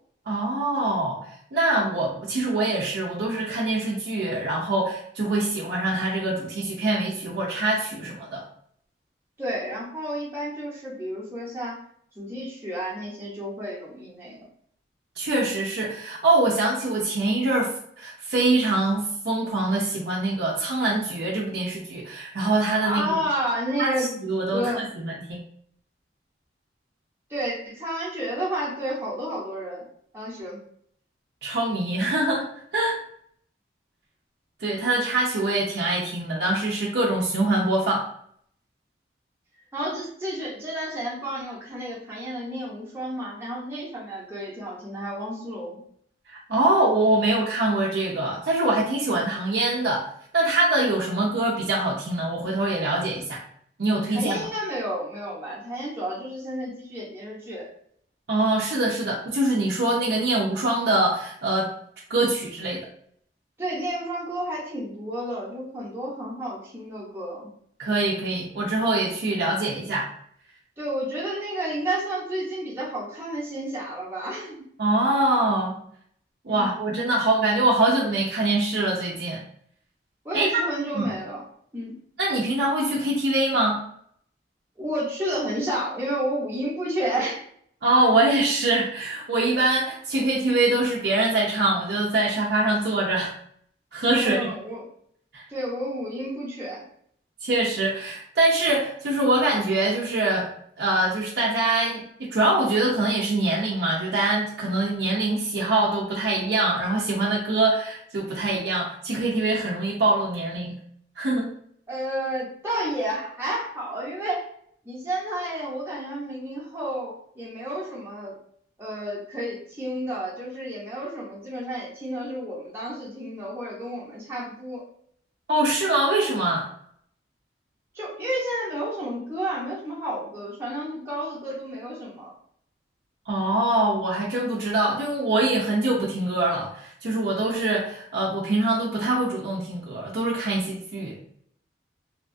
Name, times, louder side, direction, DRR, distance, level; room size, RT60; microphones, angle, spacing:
voice 1, 0.3-8.4 15.2-17.7 18.0-23.1 23.8-25.4 31.4-33.0 34.6-38.1 46.3-50.1 50.3-53.4 53.8-54.5 58.3-61.7 62.1-62.8 67.8-70.1 74.8-75.8 76.4-79.4 80.3-80.6 80.9-81.1 82.2-83.8 87.8-93.3 93.9-94.5 95.3-95.4 97.4-100.5 100.8-102.0 102.3-110.8 111.2-111.5 125.5-126.7 133.3-141.2, right 2 dB, 60° right, -5 dB, 0.5 m, -24 dB
voice 2, 9.4-11.8 12.2-14.4 22.8-24.2 24.5-24.8 27.3-29.8 30.1-30.6 39.7-45.8 54.1-57.7 63.6-67.5 70.8-74.6 76.5-77.0 80.2-81.4 81.7-82.0 84.8-87.4 94.2-94.8 95.5-96.8 111.9-114.4 114.8-118.4 118.8-124.8 127.9-132.3, right 1 dB, 15° right, -5 dB, 0.7 m, -31 dB
2.7 x 2.2 x 2.5 m, 0.65 s
head